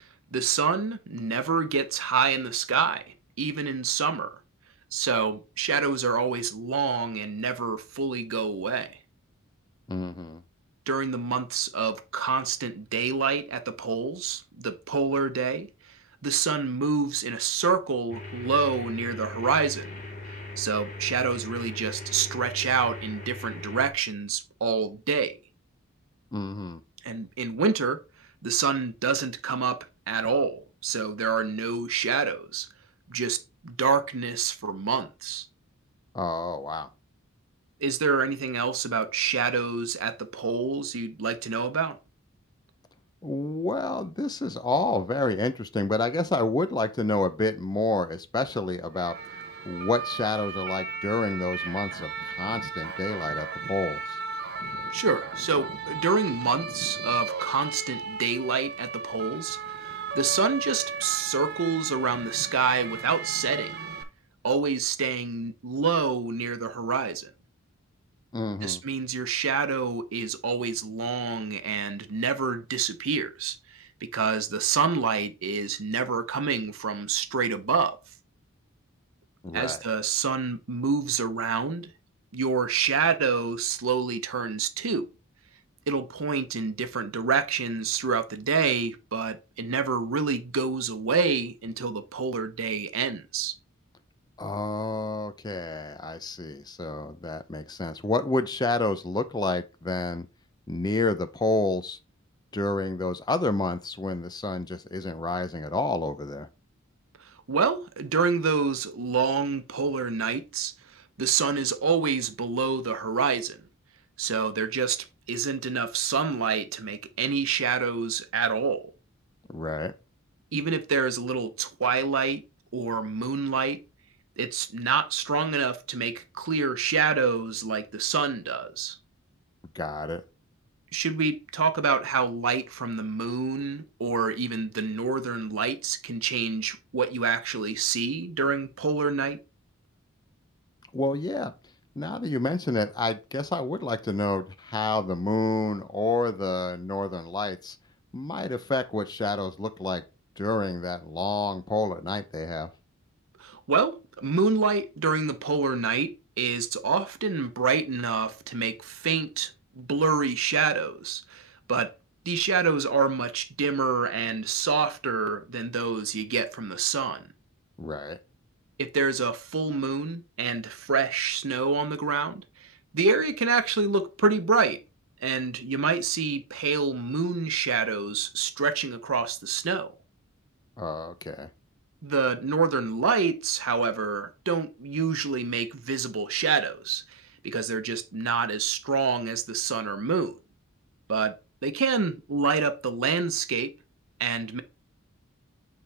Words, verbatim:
The sun never gets high in the sky, even in summer, so shadows are always long and never fully go away. Hmm. During the months of constant daylight at the poles, the polar day, the sun moves in a circle low near the horizon. So shadows really just stretch out in different directions all day. Hmm. And in winter, the sun doesn't come up at all. So there are no shadows, just darkness for months. Oh, wow. Is there anything else about shadows at the poles you'd like to know about? Well, this is all very interesting, but I guess I would like to know a bit more, especially about what shadows are like during those months of constant daylight at the poles. Sure. So during months of constant daylight at the poles, the sun just circles around the sky without setting, always staying low near the horizon. This Hmm. means your shadow is always long and never disappears because the sunlight is never coming from straight above. As Right. the sun moves around, your shadow slowly turns too. It'll point in different directions throughout the day, but it never really goes away until the polar day ends. Okay, I see. So that makes sense. What would shadows look like then near the poles during those other months when the sun just isn't rising at all over there? Well, during those long polar nights, the sun is always below the horizon, so there just isn't enough sunlight to make any shadows at all. Right. Even if there is a little twilight or moonlight, it's not strong enough to make clear shadows like the sun does. Got it. Should we talk about how light from the moon or even the northern lights can change what you actually see during polar night? Well, yeah. Now that you mention it, I guess I would like to know how the moon or the northern lights might affect what shadows look like during that long polar night they have. Well, moonlight during the polar night is often bright enough to make faint, blurry shadows, but these shadows are much dimmer and softer than those you get from the sun. Right. If there's a full moon and fresh snow on the ground, the area can actually look pretty bright, and you might see pale moon shadows stretching across the snow. Okay. The northern lights, however, don't usually make visible shadows because they're just not as strong as the sun or moon. But they can light up the landscape and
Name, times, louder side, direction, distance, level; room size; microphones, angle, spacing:
voice 1, 0.3-3.0 3.4-4.4 4.9-9.0 10.9-15.7 16.2-20.0 20.6-25.4 27.0-28.0 28.4-29.8 30.1-32.7 33.1-35.5 37.8-42.0 54.9-63.7 64.4-67.3 68.6-78.0 79.5-81.9 82.3-85.1 85.9-93.5 107.5-110.7 111.2-113.6 114.2-118.9 120.5-122.4 122.7-123.8 124.4-129.0 130.9-139.4 153.4-156.1 156.4-161.9 162.3-167.2 168.8-174.8 175.2-179.9 182.0-190.4 191.1-191.3 191.6-193.7 194.2-194.6, right 5 dB, 90° right, 0.8 m, -27 dB
voice 2, 9.9-10.4 26.3-26.8 36.1-36.9 43.2-49.2 49.7-54.2 68.3-68.8 79.4-79.8 94.4-100.3 100.7-102.0 102.5-106.5 119.5-119.9 129.7-130.2 140.9-141.5 142.0-147.8 148.1-150.0 150.4-152.7 167.8-168.2 180.8-181.5, left 2 dB, 20° left, 0.5 m, -29 dB
sound 1, 18.1-23.9, left 2 dB, 40° left, 2.0 m, -40 dB
sound 2, 49.0-64.0, right 5 dB, 50° right, 0.7 m, -35 dB
8.4 x 3.8 x 3.4 m
head